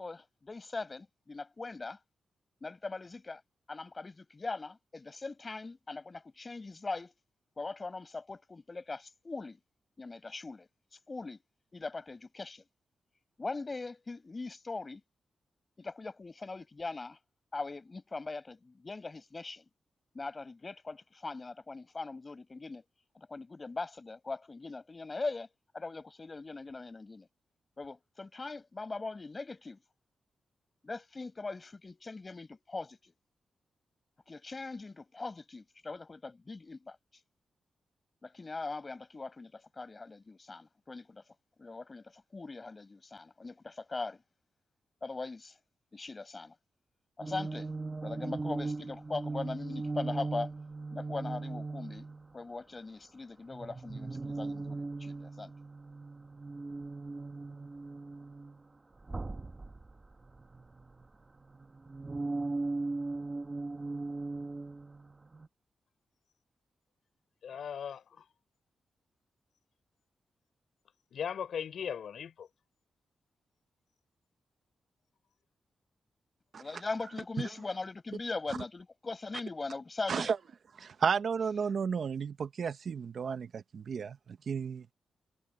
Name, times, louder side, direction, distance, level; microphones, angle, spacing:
voice 1, 0.0-2.0 2.6-3.4 3.7-7.1 7.6-9.6 10.0-10.7 11.1-11.4 11.7-12.6 13.4-15.0 15.8-17.2 17.5-19.6 20.1-22.8 23.1-25.5 25.7-27.3 27.8-29.8 30.8-33.1 34.3-37.0 38.2-41.2 41.6-44.2 45.0-45.6 45.9-46.5 47.2-47.7 48.0-50.5 50.9-52.1 52.3-55.5 76.6-80.3, left 3 dB, 30° left, 5.0 m, -40 dB
sound 1, 47.2-52.4 53.5-58.6 59.0-61.0 61.4-65.5, right 3 dB, 25° right, 1.1 m, -38 dB
voice 2, 67.4-68.3 71.1-72.5, left 8 dB, 75° left, 4.0 m, -38 dB
voice 3, 80.8-84.8, right 6 dB, 60° right, 0.8 m, -33 dB
wide cardioid pair, 120°, 0 cm